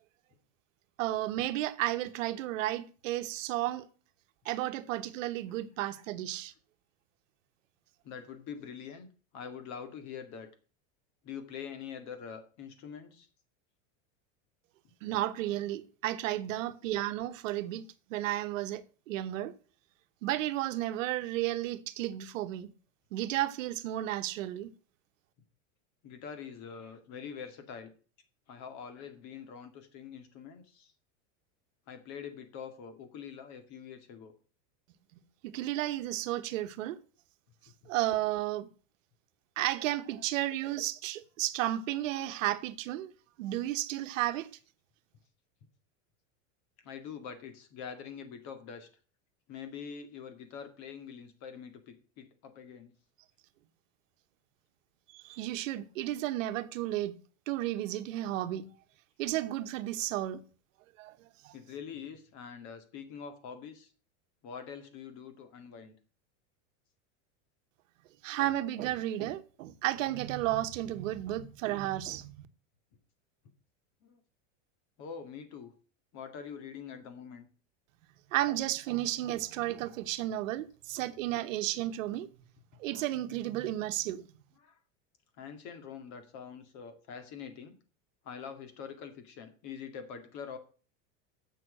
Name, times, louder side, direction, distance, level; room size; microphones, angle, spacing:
voice 1, 1.0-3.9 4.4-6.5 15.0-19.5 20.2-22.7 23.1-24.7 35.4-37.0 37.9-38.7 39.6-43.1 43.4-44.5 55.1-57.2 57.5-58.7 59.2-60.4 61.0-61.2 61.4-61.5 68.2-72.4 78.3-82.3 82.8-84.2, right 14 dB, 80° right, 1.0 m, -33 dB
voice 2, 8.0-9.1 9.3-10.5 11.2-13.3 26.0-27.9 28.5-30.9 31.9-34.3 46.8-48.9 49.5-52.9 61.5-63.9 64.4-65.9 74.0-74.2 75.0-75.7 76.1-77.5 84.6-84.8 85.4-87.8 88.2-90.6, left 7 dB, 45° left, 2.1 m, -44 dB
7.6 x 6.2 x 7.5 m
supercardioid pair, 145°, 38 cm